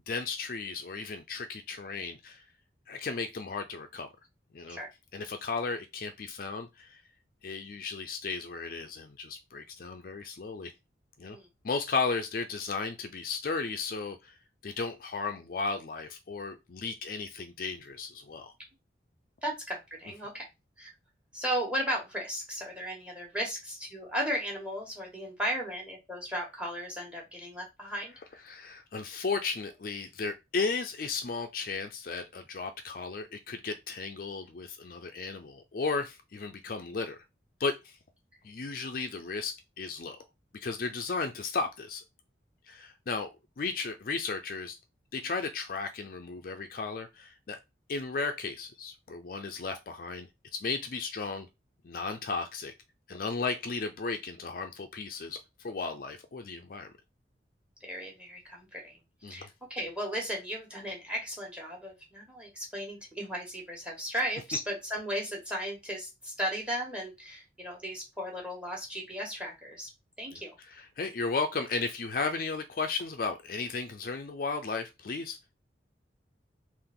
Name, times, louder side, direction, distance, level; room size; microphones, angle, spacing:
voice 1, 0.1-2.5 2.9-4.1 4.5-4.8 5.1-7.0 7.4-10.7 11.2-11.4 11.6-14.4 14.6-18.5 28.4-37.2 37.6-38.0 38.4-40.2 40.6-42.0 42.7-44.8 45.1-47.6 47.9-51.5 51.8-52.7 53.1-56.9 59.2-59.5 70.3-75.4, left 4 dB, 50° left, 0.4 m, -35 dB
voice 2, 19.4-20.4 20.8-20.9 21.3-28.1 57.8-58.9 59.2-69.9 70.2-70.5, equal, 5° right, 1.3 m, -35 dB
3.9 x 2.5 x 3.5 m
head